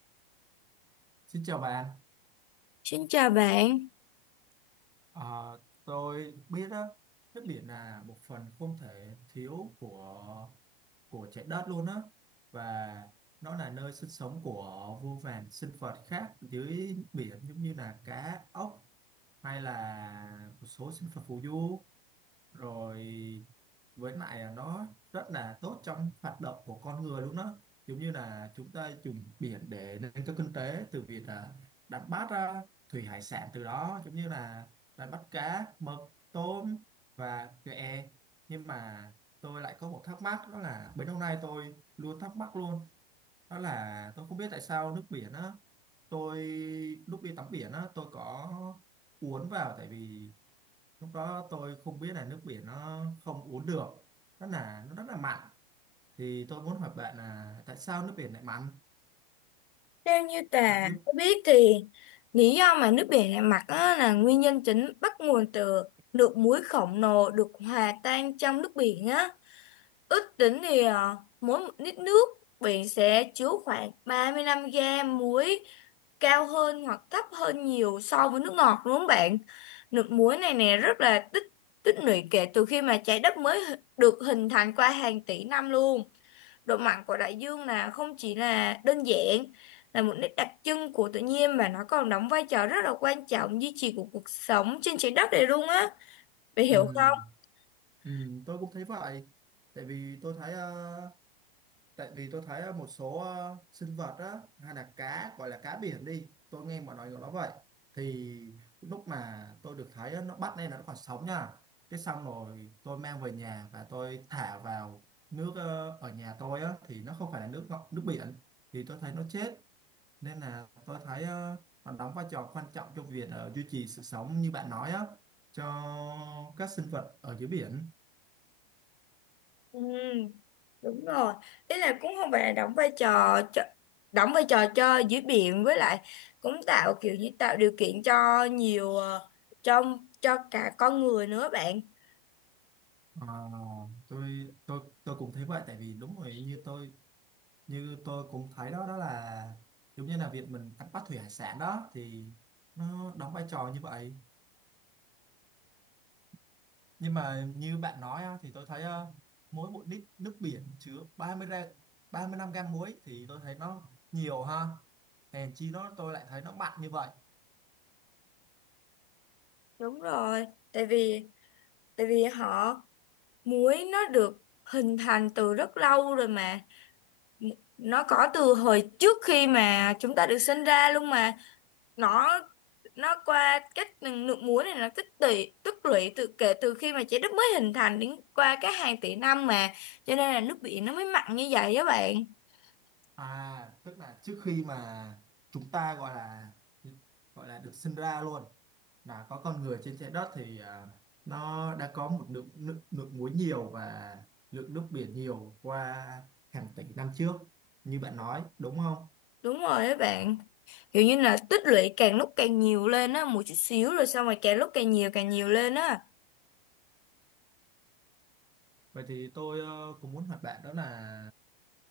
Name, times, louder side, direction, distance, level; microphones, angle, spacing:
voice 1, 1.3-2.0 5.1-5.6 5.9-7.0 7.3-10.5 11.1-12.1 12.5-13.1 13.4-18.8 19.4-21.8 22.5-23.5 24.0-27.6 27.9-34.7 35.0-36.8 37.2-38.1 38.5-39.1 39.4-42.9 43.5-45.6 46.1-48.8 49.2-50.3 51.0-54.0 54.4-55.5 56.2-58.8 60.7-61.0 96.7-97.2 98.0-99.3 99.8-101.2 102.0-107.6 107.9-111.6 111.9-115.0 115.3-118.4 118.7-119.6 120.2-125.2 125.5-127.9 143.2-147.0 147.7-149.6 150.0-152.4 152.8-154.2 157.0-159.2 159.5-161.8 162.1-164.8 165.3-167.2 193.2-195.2 195.5-196.5 196.8-197.0 197.4-198.5 199.1-201.0 201.3-204.3 204.5-207.5 207.8-209.1 218.9-221.3, right 5 dB, 15° right, 1.7 m, -39 dB
voice 2, 2.8-3.9 60.1-65.9 66.1-69.3 70.1-72.3 72.6-75.8 76.2-81.5 81.8-86.1 86.7-95.9 96.6-97.2 129.7-130.3 130.8-133.7 134.1-139.3 139.6-141.8 169.8-171.3 172.0-172.8 173.5-174.3 174.7-176.6 177.4-181.5 182.0-182.5 183.0-192.3 209.4-216.0, left 17 dB, 60° left, 0.6 m, -26 dB
hypercardioid pair, 115°, 29 cm